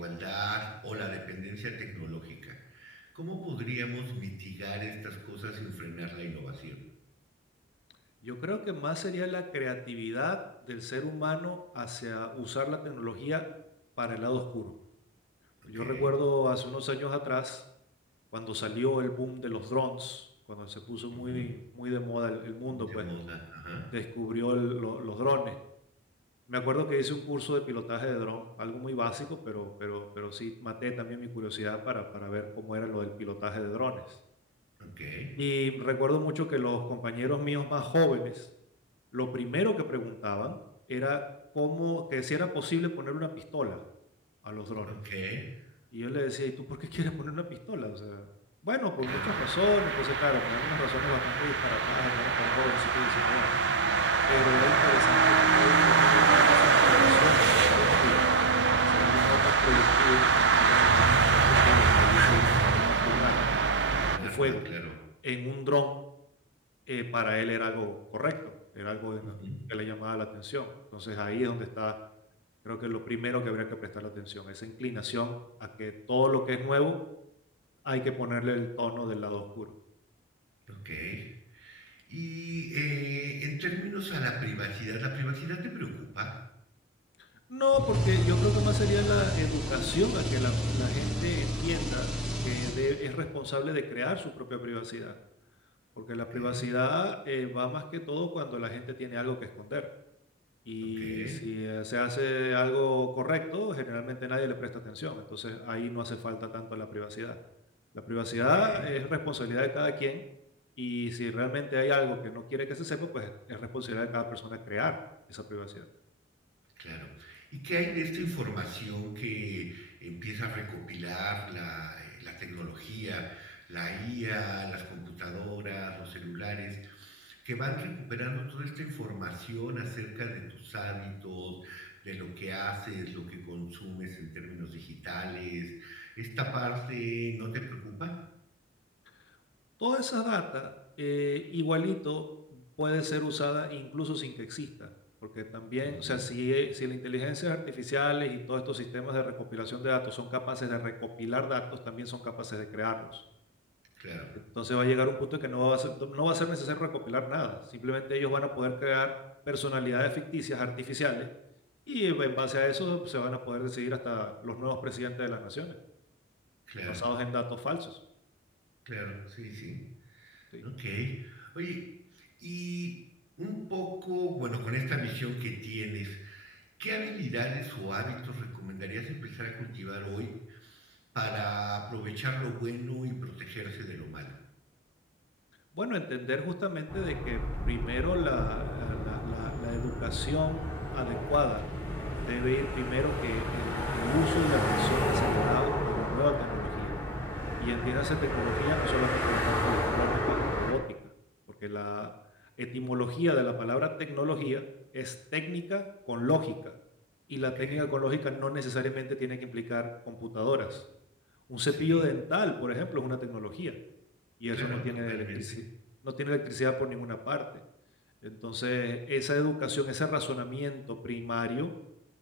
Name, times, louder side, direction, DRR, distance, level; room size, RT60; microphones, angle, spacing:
voice 1, 0.0-6.8 15.7-16.1 21.1-21.5 22.7-23.8 34.8-35.3 44.9-45.5 49.0-49.4 54.3-54.7 63.9-64.9 69.2-69.6 80.7-86.3 96.3-96.6 101.0-101.4 108.3-108.8 116.8-138.1 145.8-146.2 154.0-154.3 166.7-167.0 168.9-169.8 170.1-171.8 172.1-172.9 173.4-184.3 207.6-207.8 211.8-212.1 214.5-215.6, right 1 dB, 90° right, 2 dB, 4.1 m, -37 dB
voice 2, 8.2-10.4 10.7-13.4 14.0-14.7 15.7-17.6 18.3-23.1 23.9-25.5 26.5-34.0 35.4-38.5 39.1-40.6 40.9-41.2 41.5-43.8 44.4-44.9 45.9-46.5 46.8-48.3 48.6-53.6 54.3-58.2 58.7-60.2 60.6-63.5 64.3-64.6 65.2-66.0 66.9-69.4 69.7-71.9 72.6-73.7 73.9-75.4 75.8-77.0 77.8-79.6 87.5-92.1 92.4-95.1 96.0-99.8 100.7-107.4 108.1-110.2 110.8-115.0 115.3-115.8 139.8-140.7 141.0-142.2 142.5-144.9 145.3-150.9 151.2-153.2 154.6-159.1 159.5-161.3 161.9-165.7 166.9-168.0 170.5-170.6 185.7-187.4 187.7-191.6 192.3-196.9 197.6-200.8 201.6-202.1 202.6-204.6 204.9-206.7 207.3-210.8 211.5-213.7 214.4-215.6 216.0-217.4 218.2-221.7, left 2 dB, 75° left, 8 dB, 1.4 m, -32 dB
sound 1, 49.1-64.2, right 5 dB, 70° right, 0.8 m, -23 dB
sound 2, 87.7-93.2, equal, 5° right, 2.6 m, -30 dB
sound 3, 186.9-200.7, left 1 dB, 15° left, 3.5 m, -32 dB
29.5 x 10.0 x 4.1 m, 0.77 s
head